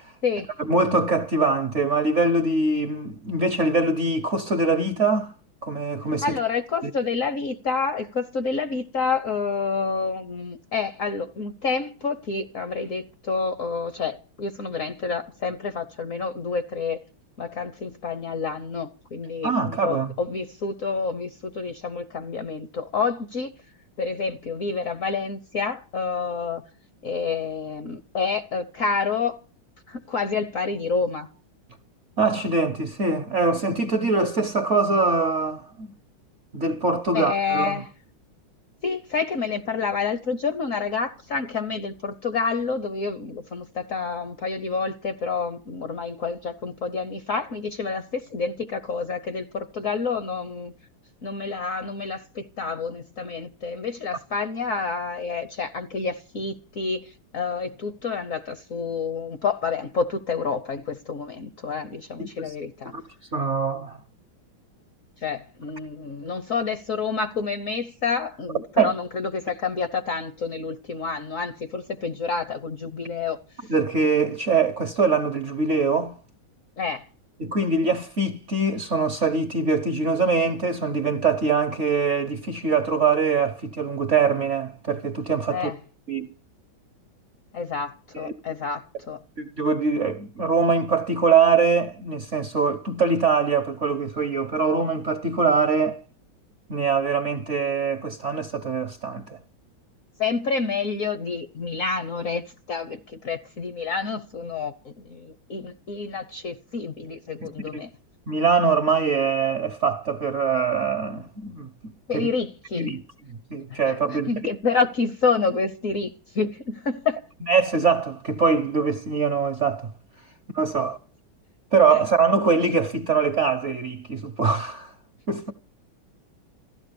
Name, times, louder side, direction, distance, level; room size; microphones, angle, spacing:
voice 1, 0.6-5.3 5.6-6.2 19.4-20.1 32.2-35.9 36.5-37.8 62.2-62.5 62.9-63.0 63.3-64.0 68.8-68.9 73.7-76.2 77.4-85.7 86.1-86.3 88.2-88.3 89.4-96.0 96.7-99.4 107.7-107.8 108.3-112.3 112.7-113.0 113.3-114.3 117.5-119.9 120.5-121.0 121.7-124.9 125.3-125.5, right 4 dB, 50° right, 0.9 m, -23 dB
voice 2, 6.2-17.0 17.4-23.5 24.0-26.6 27.0-29.4 29.9-31.3 37.1-37.9 38.8-50.7 51.2-62.9 65.2-73.4 76.8-77.0 85.5-85.8 87.5-89.2 100.2-107.9 112.1-112.9 113.7-117.2 121.9-122.0, left 5 dB, 55° left, 1.0 m, -28 dB
15.0 x 12.0 x 6.9 m
omnidirectional pair, 2.2 m